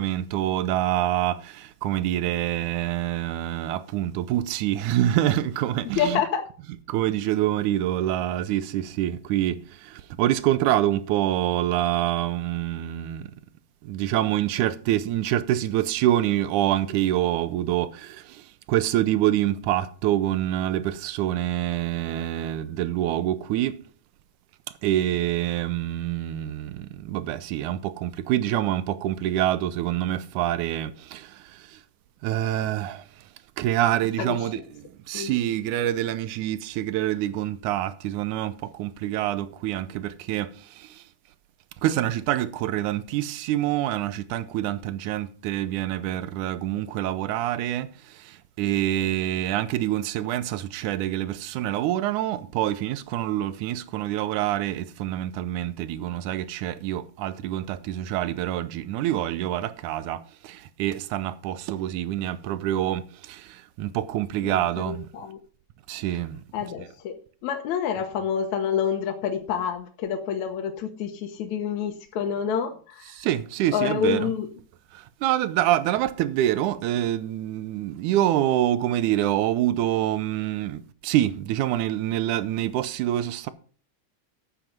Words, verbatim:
da, come dire, appunto, puzzi, come, come dice tuo marito, la, sì, sì, sì, qui ho riscontrato un po' la, mm, diciamo, in certe, in certe situazioni ho anche io ho avuto questo tipo di impatto con le persone del luogo qui e mm, vabbè sì, è un po' complicato. Qui diciamo è un po' complicato secondo me fare eh, creare diciamo de- Amicizia. sì, creare delle amicizie, creare dei contatti, secondo me è un po' complicato qui anche perché questa è una città che corre tantissimo, è una città in cui tanta gente viene per eh, comunque lavorare e anche di conseguenza succede che le persone lavorano, poi finiscono, finiscono di lavorare e fondamentalmente dicono, sai che c'è, io altri contatti sociali per oggi non li voglio, vado a casa e stanno a posto così, quindi è proprio un po' È un complicato. po'. Sì, Eh sì. beh, sì. Ma non era famosa la Londra per i pub, che dopo il lavoro tutti ci si riuniscono, no? Sì, sì, O sì, è è vero. un... No, da, da- da una parte è vero, ehm, io come dire, ho avuto, mm, sì, diciamo nel- nel- nei posti dove sono stato.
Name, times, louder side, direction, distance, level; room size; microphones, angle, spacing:
voice 1, 0.0-6.2 6.9-13.3 13.8-23.8 24.8-31.8 32.2-33.1 33.6-41.0 41.8-65.1 65.9-66.4 73.1-74.3 74.9-83.5, right 13 dB, 85° right, 2.2 m, -26 dB
voice 2, 6.0-6.4 32.6-32.7 34.2-34.4 35.1-35.3 64.4-65.4 66.5-67.1 67.4-73.2 73.7-74.5, left 7 dB, 75° left, 2.3 m, -28 dB
9.1 x 8.7 x 5.2 m
omnidirectional pair, 3.4 m